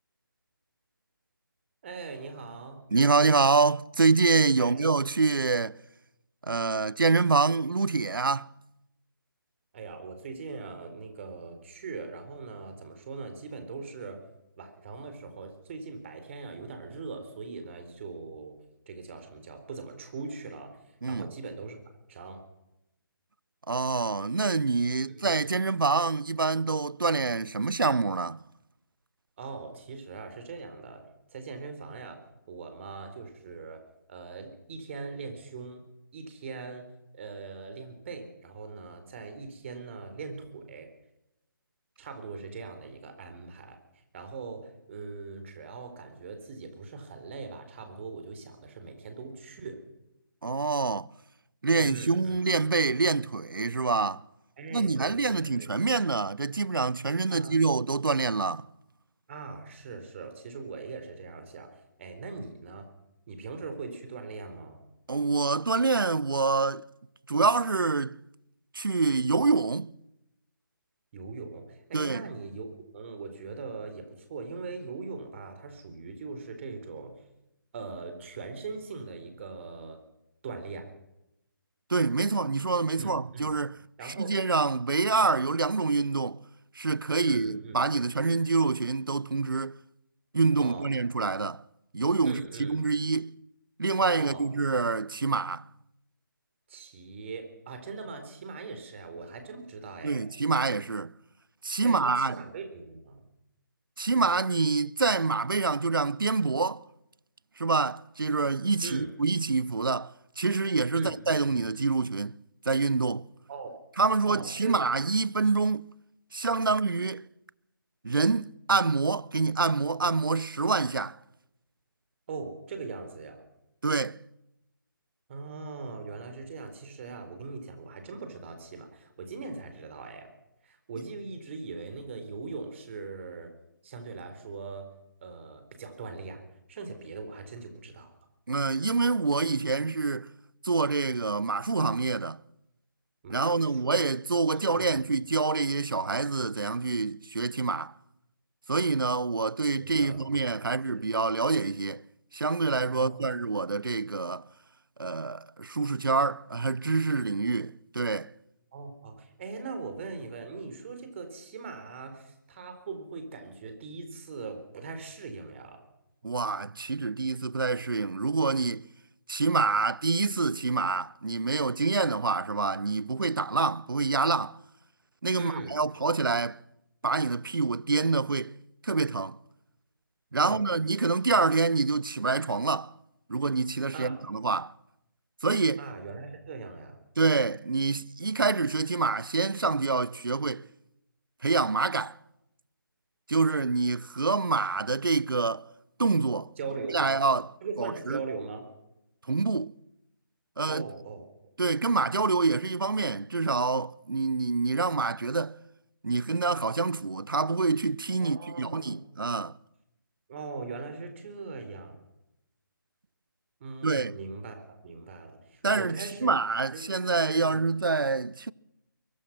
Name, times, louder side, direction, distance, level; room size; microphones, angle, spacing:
voice 1, 1.8-2.8 4.6-4.9 9.7-14.2 14.6-18.6 18.9-20.8 21.1-21.8 22.1-22.4 25.1-25.4 29.4-31.1 31.3-32.2 32.5-33.8 34.1-35.8 36.1-36.8 37.1-40.9 42.0-43.8 44.1-49.8 51.8-52.4 54.6-55.9 57.3-57.6 59.3-61.7 62.0-62.9 63.3-64.8 71.1-77.1 77.7-80.0 80.4-80.9 83.0-83.5 84.0-84.3 87.2-87.8 90.6-90.9 92.2-92.8 94.2-94.5 96.7-100.2 101.8-103.2 108.8-109.1 110.9-111.7 113.5-113.8 114.2-114.8 122.3-123.4 125.3-130.3 130.6-133.5 133.8-134.9 135.2-136.4 136.7-138.1 143.2-144.0 144.5-145.0 149.8-150.2 150.5-151.0 152.9-153.4 158.7-165.8 175.4-175.7 180.4-180.7 183.9-184.2 185.8-187.0 196.6-197.2 197.6-198.6 200.7-201.3 208.2-209.0 210.3-212.0 213.6-216.3 216.7-216.8 217.2-217.6, right 4 dB, 35° right, 4.2 m, -40 dB
voice 2, 2.9-5.8 6.4-8.5 21.0-21.3 23.7-28.4 50.4-51.1 51.6-54.2 54.7-58.7 65.1-66.8 67.3-68.2 68.7-69.9 71.9-72.2 81.9-83.8 84.0-86.4 86.8-89.8 90.3-91.6 91.9-93.3 93.8-95.6 100.0-101.1 101.6-102.4 104.0-106.8 107.6-112.3 112.7-113.3 114.0-115.9 116.3-117.2 118.0-121.2 123.8-124.2 138.5-140.3 140.6-142.4 143.3-147.9 148.7-152.0 152.3-154.5 155.0-158.3 166.2-168.8 169.3-174.6 175.2-176.6 177.0-178.6 178.8-179.4 180.3-182.9 183.3-184.7 185.4-185.8 187.2-190.6 191.4-192.2 193.3-195.6 196.0-196.5 196.9-197.5 197.8-198.2 199.3-199.8 200.6-200.9 201.6-205.6 206.0-209.6 213.8-214.1 215.6-218.5, right 4 dB, 75° right, 0.7 m, -26 dB
22.5 x 21.5 x 6.1 m
figure-of-eight pair, 155°, 11 cm